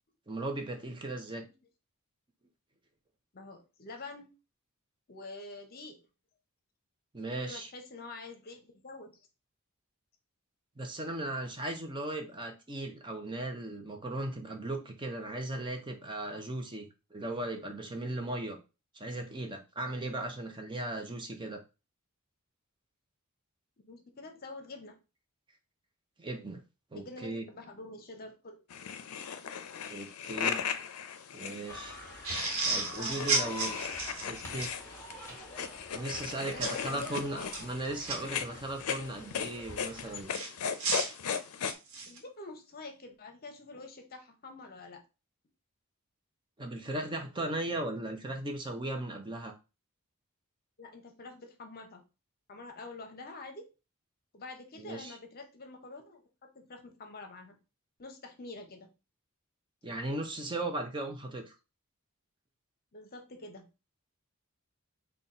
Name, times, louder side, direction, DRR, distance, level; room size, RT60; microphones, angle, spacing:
voice 1, 0.3-1.5 7.1-7.7 10.8-18.6 18.9-21.6 26.2-26.6 26.9-27.4 29.9-30.6 31.3-32.0 32.6-33.7 34.2-34.7 35.3-35.4 35.9-40.3 46.6-49.5 54.8-55.2 59.8-61.5, right 2 dB, 20° right, 4 dB, 0.5 m, -37 dB
voice 2, 3.3-4.3 5.1-6.0 7.4-9.3 23.8-25.0 26.9-28.6 32.7-33.6 36.4-37.5 42.1-45.0 50.8-52.0 52.5-53.7 54.3-57.6 58.0-58.9 62.9-63.6, left 3 dB, 45° left, 5 dB, 0.7 m, -46 dB
sound 1, 28.7-41.7, left 7 dB, 90° left, 0.4 m, -38 dB
sound 2, 31.7-40.2, left 1 dB, 10° left, 1.4 m, -47 dB
sound 3, 32.2-34.7 36.6-36.8 37.4-38.2 40.3-42.2, right 3 dB, 70° right, 1.1 m, -33 dB
4.0 x 2.2 x 4.0 m, 0.29 s
head